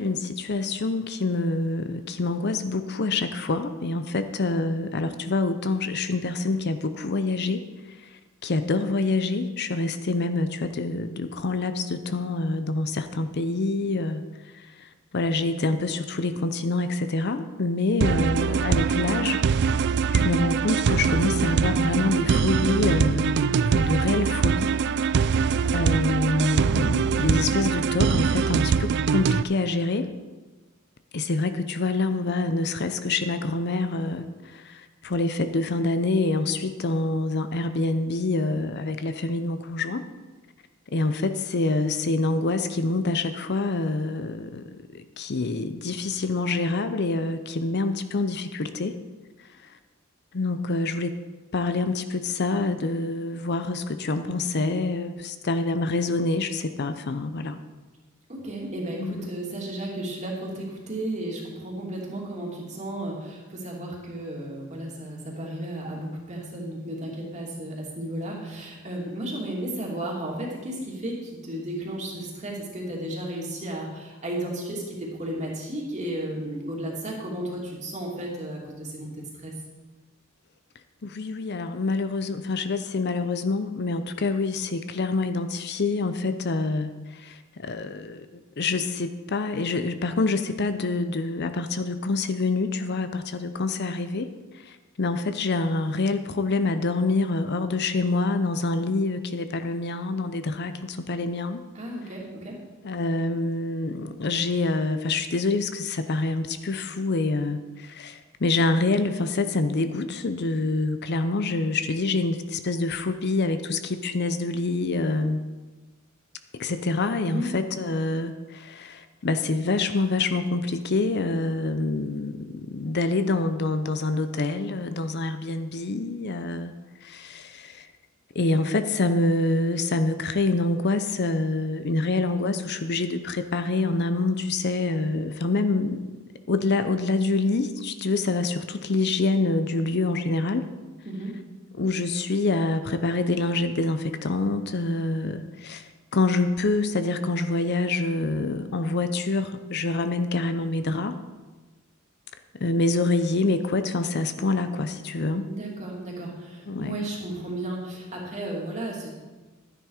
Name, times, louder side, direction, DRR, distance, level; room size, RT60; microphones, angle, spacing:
voice 1, 0.0-7.6 8.0-8.1 8.4-14.2 14.5-19.8 20.1-24.7 25.7-30.1 31.1-40.0 40.9-44.7 44.9-48.9 50.3-51.1 51.5-57.6 59.0-59.3 81.0-88.3 88.6-94.3 94.5-101.6 102.8-115.4 116.5-126.7 127.0-127.9 128.3-136.2 136.5-140.7 141.7-151.2 152.5-155.5 156.7-157.0, left 3 dB, 50° left, 10 dB, 0.6 m, -26 dB
sound 1, 18.0-29.4, right 6 dB, 55° right, 0.3 m, -23 dB
voice 2, 58.3-79.1 79.4-79.6 101.7-102.6 117.2-117.5 141.1-141.3 155.5-159.1, right 1 dB, 35° right, -2 dB, 2.8 m, -33 dB
12.0 x 9.9 x 4.9 m, 1.2 s
head